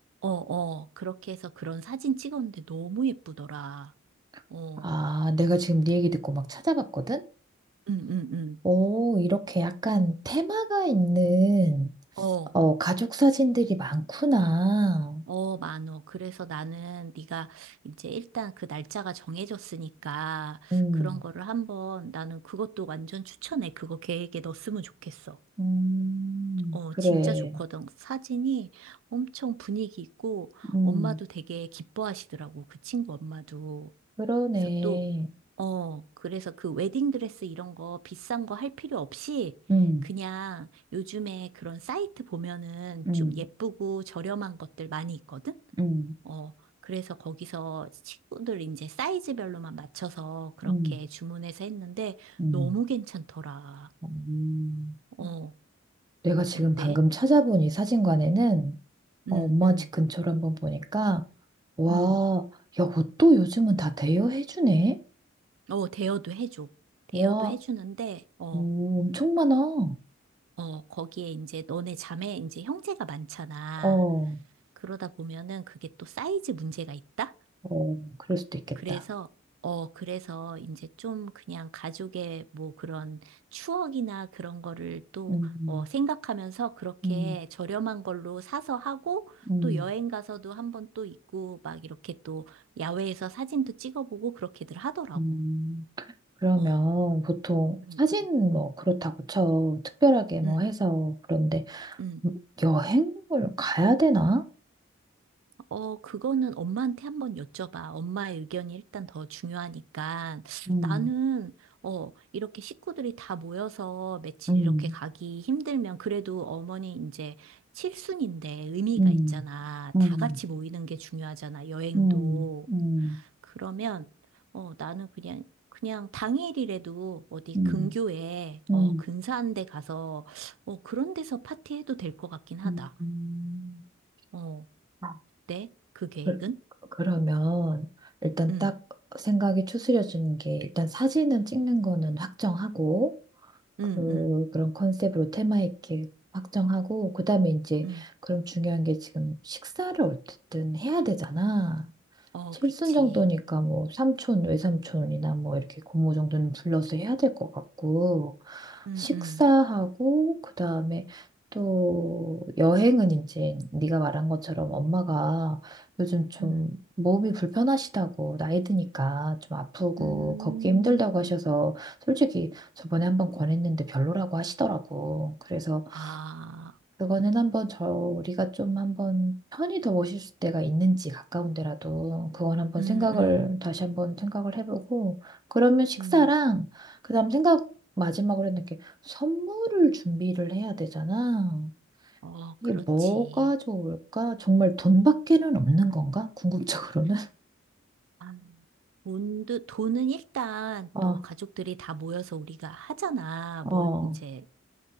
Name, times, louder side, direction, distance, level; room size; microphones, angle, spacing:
voice 1, 0.2-3.9 4.5-4.9 7.9-8.6 12.2-12.5 15.3-25.4 26.7-33.9 34.8-35.0 35.6-39.5 40.1-45.6 46.2-46.5 46.8-53.9 55.2-55.5 56.8-57.0 59.3-59.9 61.9-62.2 65.7-66.7 67.1-68.7 70.6-74.0 74.8-77.3 78.8-79.3 79.6-85.4 85.7-95.2 96.5-96.8 97.9-98.0 100.4-100.6 102.0-102.2 105.7-111.5 111.8-122.7 123.4-124.1 124.5-125.4 125.8-132.9 134.3-134.7 135.5-135.7 136.0-136.6 138.5-138.7 143.8-144.4 147.8-148.0 152.3-152.6 152.9-153.2 158.9-159.4 166.4-166.7 170.0-171.3 175.9-176.7 182.8-183.5 186.0-186.3 192.2-193.5 198.2-198.6 199.1-204.5, right 7 dB, 80° right, 0.3 m, -34 dB
voice 2, 4.8-7.2 8.6-11.9 12.5-15.2 20.7-21.2 25.6-27.5 30.7-31.2 34.2-35.3 39.7-40.1 43.1-43.4 45.8-46.1 50.6-51.0 52.4-52.7 54.0-54.9 55.2-55.3 56.2-58.8 59.3-61.2 61.8-62.4 62.7-65.0 67.1-67.5 68.5-70.0 73.8-74.4 77.7-79.0 85.3-85.9 87.0-87.3 89.5-89.9 95.2-95.8 96.4-102.0 102.2-102.3 102.6-104.4 110.7-111.1 114.5-114.9 119.0-119.4 119.9-120.4 121.9-123.2 127.5-127.9 128.7-129.0 132.6-133.8 135.0-135.1 136.3-136.4 137.0-137.9 138.2-138.7 139.1-143.1 144.0-146.1 146.3-147.8 148.3-150.2 150.5-151.9 152.6-155.7 155.9-161.2 161.5-176.2 177.0-187.6 188.0-188.6 189.1-191.7 192.6-197.3 200.9-201.2 203.7-204.2, right 2 dB, 20° right, 0.4 m, -26 dB
7.8 x 3.9 x 3.8 m
head